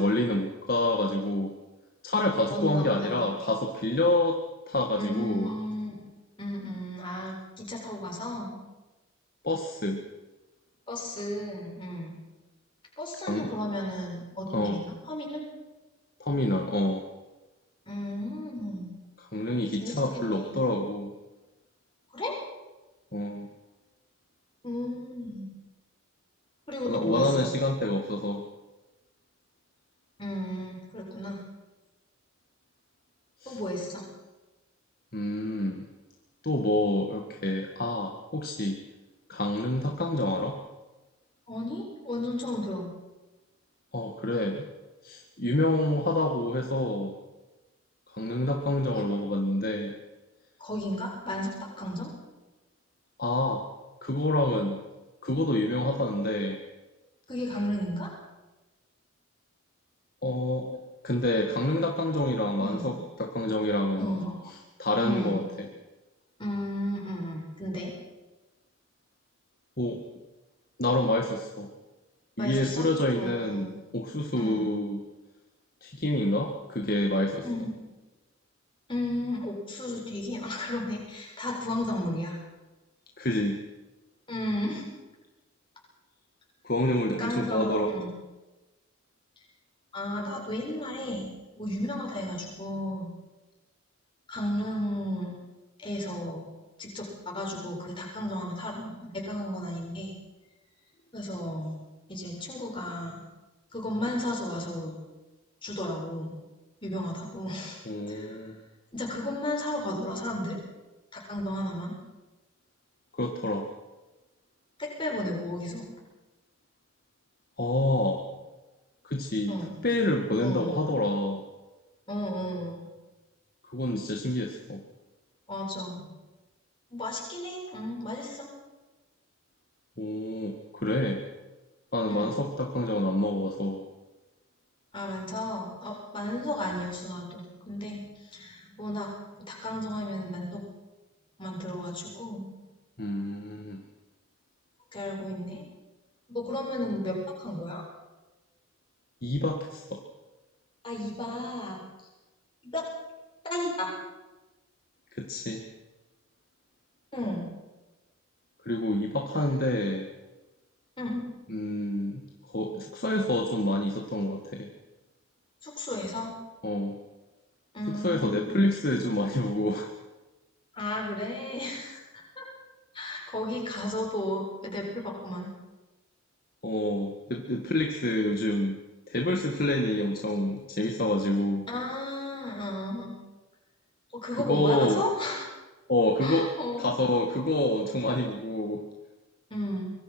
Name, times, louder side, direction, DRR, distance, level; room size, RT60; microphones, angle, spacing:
voice 1, 0.0-1.5 2.0-5.5 9.4-10.0 13.3-13.5 14.5-14.8 16.2-17.1 19.2-21.1 23.1-23.5 26.9-28.5 33.4-33.6 35.1-35.9 36.4-38.8 39.3-40.6 43.9-44.7 45.0-47.1 48.1-49.9 53.2-53.7 54.0-54.8 55.2-56.6 60.2-64.1 64.8-65.7 69.8-70.0 70.8-71.7 72.4-75.0 75.8-77.5 83.2-83.6 86.6-88.1 107.9-108.6 113.1-113.7 117.6-118.2 119.0-119.6 119.8-121.4 123.7-124.8 130.0-131.2 131.9-133.9 143.0-143.8 149.2-150.0 155.1-155.6 158.6-160.1 161.5-162.2 162.5-164.7 166.6-167.0 167.9-169.9 176.6-178.8 179.1-181.7 184.3-185.0 185.9-188.8, left 1 dB, 45° left, 3 dB, 2.0 m, -28 dB
voice 2, 2.5-3.3 5.0-6.1 6.4-8.6 10.9-12.1 13.0-15.4 17.9-18.9 19.8-20.6 22.1-22.3 24.6-25.5 26.7-27.5 30.2-31.4 33.5-34.1 41.5-42.9 48.9-49.0 50.6-52.1 57.3-58.1 62.6-62.9 64.0-64.3 65.0-65.4 66.4-67.9 72.4-73.8 74.4-74.7 77.4-77.8 78.9-82.4 84.3-84.9 87.2-88.1 89.9-91.3 91.6-93.1 94.3-95.3 95.8-96.4 96.8-100.1 101.1-101.7 102.1-103.2 103.7-104.9 105.6-106.3 106.8-107.8 108.1-108.4 108.9-110.6 111.1-111.9 114.8-115.9 119.5-119.7 120.4-121.0 122.1-122.9 125.5-126.0 126.9-128.5 132.1-132.3 134.9-138.0 138.3-140.6 141.4-142.5 144.9-145.6 146.3-147.8 150.8-151.8 152.6-152.8 153.4-153.9 157.1-157.4 161.0-161.2 165.6-166.3 167.7-168.4 170.7-172.4 172.9-175.5 181.7-183.2 184.1-185.4 186.2-186.8 189.5-189.9, left 1 dB, 25° left, -1 dB, 7.5 m, -33 dB
25.0 x 23.5 x 6.2 m, 1.1 s
head